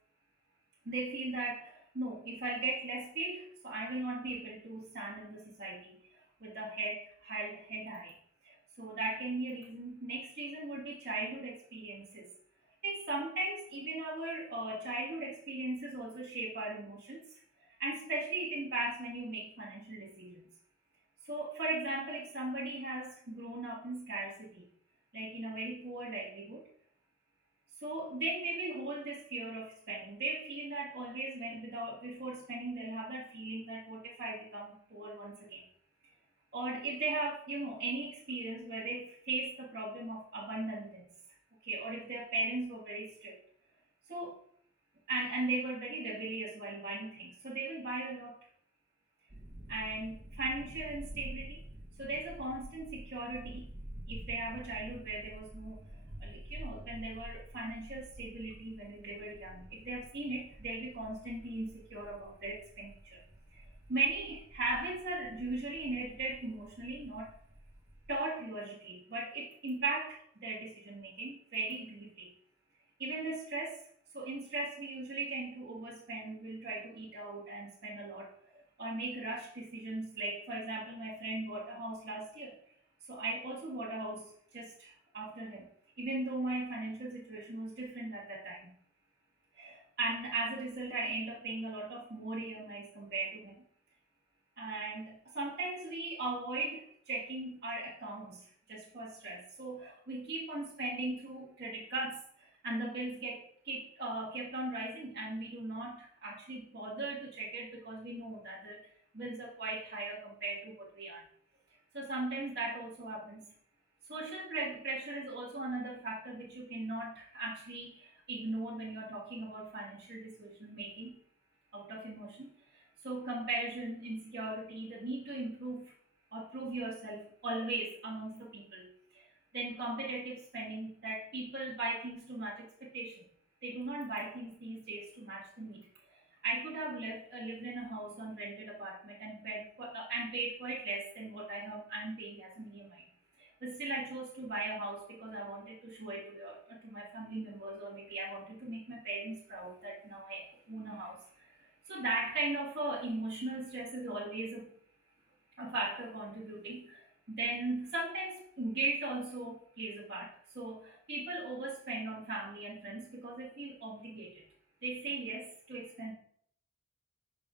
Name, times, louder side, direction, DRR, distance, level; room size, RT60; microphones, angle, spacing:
voice 1, 0.8-8.1 8.4-12.3 12.8-17.2 17.6-20.4 21.2-24.6 25.1-26.6 27.8-35.6 36.5-41.1 41.6-43.4 44.1-44.4 45.1-48.4 49.7-51.6 52.0-53.7 54.1-63.2 63.5-63.6 63.9-67.3 68.1-72.3 73.0-73.9 74.1-82.5 83.0-85.7 86.0-88.7 89.5-93.6 94.6-108.8 109.1-111.2 111.9-113.5 114.0-121.2 121.7-125.9 126.3-129.3 129.5-133.2 133.6-143.0 143.4-154.7 155.6-164.4 164.8-166.1, right 2 dB, 50° right, -7 dB, 1.7 m, -39 dB
sound 1, 49.3-68.2, right 1 dB, 35° right, 0.9 m, -49 dB
12.0 x 5.2 x 2.5 m, 0.64 s
head